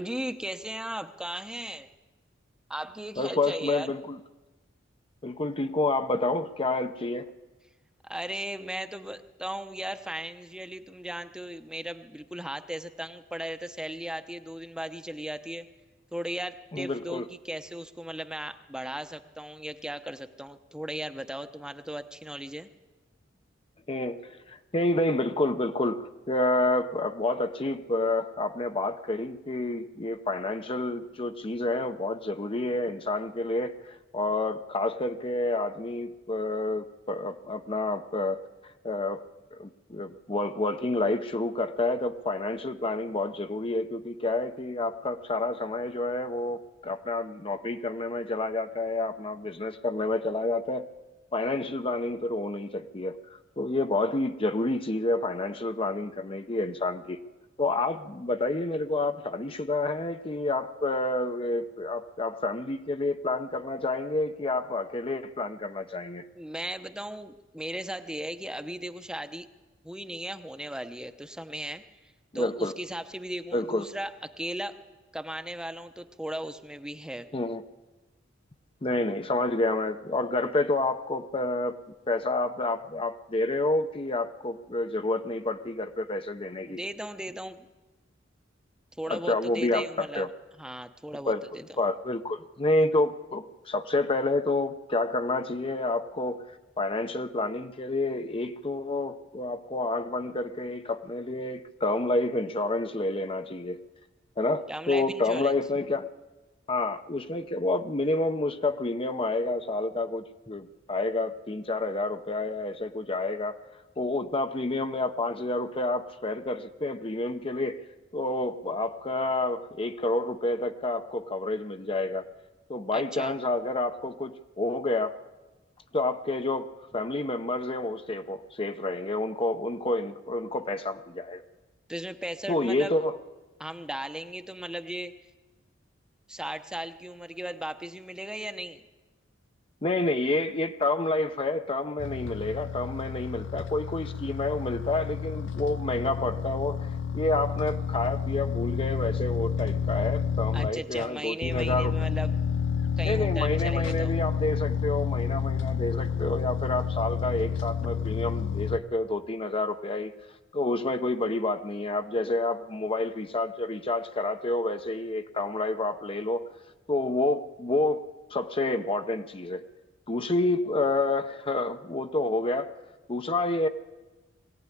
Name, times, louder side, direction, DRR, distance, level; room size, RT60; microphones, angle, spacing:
voice 1, 0.0-1.9 2.7-3.9 8.0-15.7 16.1-22.7 66.3-69.5 69.8-74.8 75.1-77.3 86.6-87.6 89.0-90.3 90.6-91.6 104.7-105.6 122.9-123.3 131.9-132.9 133.6-135.1 136.3-138.8 150.5-152.3 153.0-154.1 157.8-157.9, right 1 dB, 5° right, 9 dB, 0.8 m, -37 dB
voice 2, 3.2-4.2 5.2-7.2 16.7-17.3 23.9-24.2 24.5-33.8 34.1-38.4 38.8-39.2 39.5-50.9 51.3-57.2 57.6-66.2 72.3-72.7 73.5-73.9 77.3-77.6 78.8-81.8 82.1-86.8 89.1-90.3 91.3-91.4 91.8-96.4 96.8-103.8 104.4-106.1 106.7-113.6 114.0-117.8 118.1-122.2 122.7-125.2 125.9-131.4 132.5-133.2 139.8-151.9 153.0-160.1 160.5-166.5 166.9-169.6 170.1-172.7 173.1-173.7, left 2 dB, 30° left, 9 dB, 0.7 m, -29 dB
sound 1, 142.0-151.1 151.4-158.8, left 7 dB, 70° left, 0.7 m, -30 dB
21.5 x 16.0 x 9.9 m, 1.2 s
head